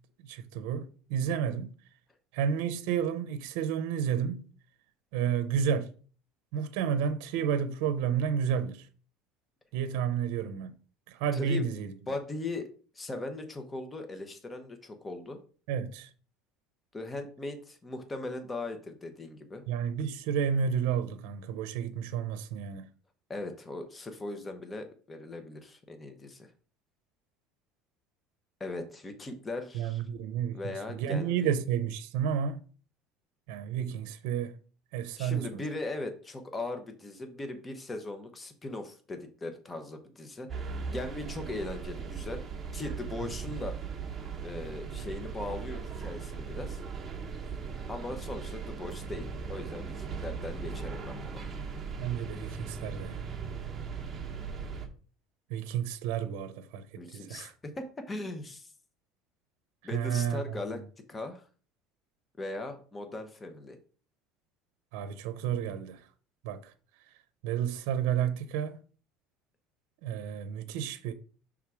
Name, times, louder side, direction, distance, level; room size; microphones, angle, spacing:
voice 1, 0.2-1.7 2.3-4.5 5.1-5.9 6.5-8.9 9.7-10.7 11.1-11.9 15.7-16.1 19.7-22.9 29.7-32.6 33.5-34.6 34.9-35.6 52.0-53.3 55.5-57.5 59.9-60.4 64.9-66.0 66.4-66.7 67.4-68.8 70.0-71.1, right 8 dB, 75° right, 0.6 m, -31 dB
voice 2, 11.3-12.7 12.9-15.4 16.9-19.6 23.3-26.5 28.6-30.0 30.5-31.5 35.2-40.5 40.9-42.4 42.7-43.8 44.4-46.8 47.9-51.4 57.0-58.7 59.8-60.8 61.1-61.4 62.4-63.8, left 2 dB, 15° left, 0.8 m, -39 dB
sound 1, 40.5-54.9, right 5 dB, 20° right, 1.0 m, -38 dB
5.8 x 3.6 x 4.8 m
cardioid pair, 135°, 0 cm